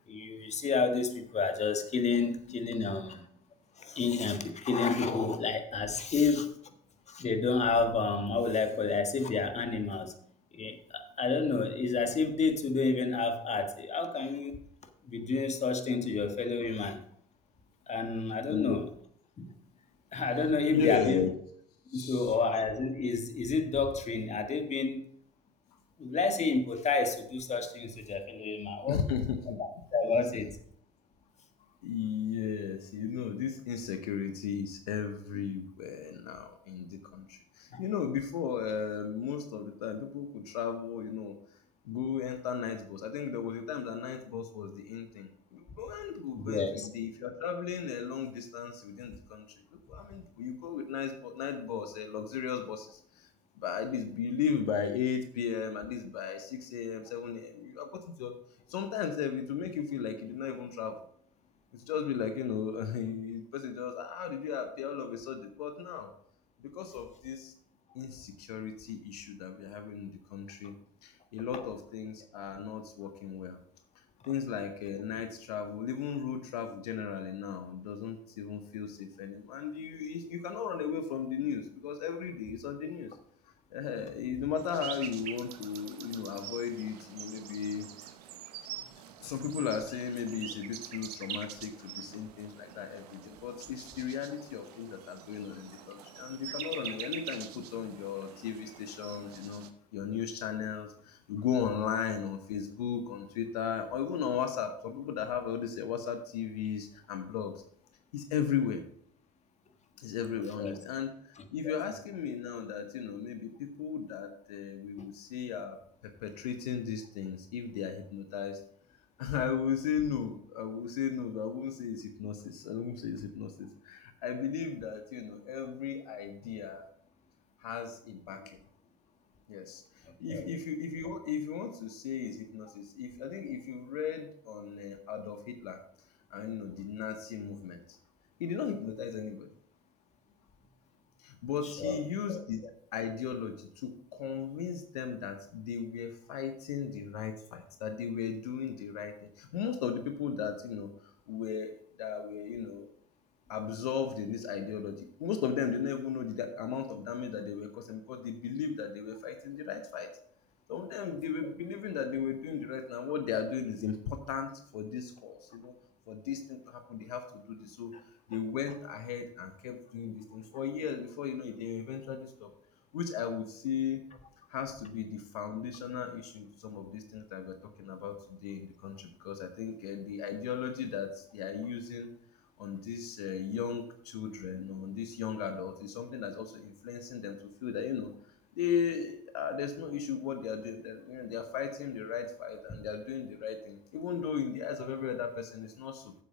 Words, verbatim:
You see how these people are just killing, killing, um, in, um, killing people like as if they don't have um how would I call it, as if they are animals. Yeah, I I don't know. It's as if they too don't even have heart. How can you be doing such thing to your fellow human? And I don't know. I don't know if they are being Yeah. so or as in- is is it doctrine? Are they being, let's say, hypnotized to do such things to their fellow human? What about it? Yes, you know, this insecurity is everywhere now in the country. You know, before, uh, most of the time, people could travel, you know, go enter night bus. I think there was a time that night bus was the in thing. But when people went with Yes. the, if you're traveling a long distance within the country, people, how many people you go with night, bu- night bus, uh, luxurious buses? By at least you leave by eight p m, at least by six a m, seven a m. You are putting to your, sometimes eh, it will make you feel like you did not even travel. It's just be like, you know, the person just, "Ah, how did you appear all of a sudden?" But now, because of this insecurity issue that we're having in the country, a lot of things are not working well. Things like uh, night travel, even road travel generally now doesn't even feel safe anymore. And you you cannot run away from the news because every day it's on the news. Uh, no matter how you want to, you know, avoid it, you know, maybe some people are saying maybe it's a bit too traumatic to be seeing things like that every day, but it's the reality of things that are going on in the country. And you cannot run away. Anytime you put on your T V stations, you know, your news channels, you go online on Facebook, on Twitter, or even on WhatsApp. Some people that have all these uh, WhatsApp T Vs and blogs, it's everywhere. It's everywhere, honest. Yes. And if you're asking me now that, you know, maybe people that uh, we will say are perpetrating these things, if they are hypnotized, I will say no. I will say no. I won't say it's hypnosis. I won't say it's hypnosis. I believe that, you know, every idea has a backing. Yes. If Okay. if you if you want- if you want to say it's hypnosis, if I think if you read on uh, Adolf Hitler and, you know, the Nazi movement, he did not hypnotize anybody. But he Sure. used his ideology to convince them that they were fighting the right fight, that they were doing the right thing. Most of the people that, you know, were that were, you know, absorbed in this ideology, most of them did not even know the da- amount of damage that they were causing because they believed that they were fighting the right fight. Some of them they were believing that they were doing the right thing and what they are doing is important for this cause, you know, for this thing to happen, they have to do this. So they went ahead and kept doing these things for years before, you know, they eventually stopped, which I would say has to be the foundational issue to some of these things that we're talking about today in the country, because I think uh, the ideology that they are using on these uh, young children, on these young adults, is something that's also influencing them to feel that, you know, they uh, there's no issue with what they are doing. That, you know, they are fighting the right fight and they are doing the right thing, even though in the eyes of every other person it's not so.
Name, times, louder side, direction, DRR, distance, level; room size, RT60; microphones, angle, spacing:
voice 1, 0.1-3.2 3.8-6.5 7.1-10.1 10.5-14.6 15.1-17.0 17.9-18.8 19.4-19.5 20.1-21.3 21.9-25.0 26.0-29.0 29.6-30.6 37.7-37.8 46.3-46.9 71.5-71.6 110.6-110.8 111.6-111.7 115.0-115.1 130.3-130.5 141.8-142.0 142.3-142.4 167.9-168.0, left 4 dB, 35° left, 8 dB, 1.5 m, -30 dB
voice 2, 18.5-18.8 20.7-21.3 21.9-22.3 28.9-29.6 31.8-41.4 41.8-53.3 53.6-58.4 58.7-61.0 61.7-66.1 66.6-67.5 67.9-70.7 71.0-73.6 74.3-83.1 83.7-88.1 89.2-107.6 108.1-108.8 110.0-111.1 111.5-118.6 119.2-126.9 127.6-128.6 129.5-135.8 136.3-138.0 138.4-139.5 141.2-142.6 142.9-151.7 152.0-152.9 153.5-160.1 160.7-165.7 166.1-168.0 168.3-172.5 172.9-174.0 174.5-182.1 182.6-188.1 188.6-196.1, left 8 dB, 80° left, 8 dB, 0.8 m, -36 dB
sound 1, 84.6-99.7, right 11 dB, 80° right, 0.8 m, -45 dB
8.2 x 7.4 x 5.2 m, 0.63 s
hypercardioid pair, 65°, 20 cm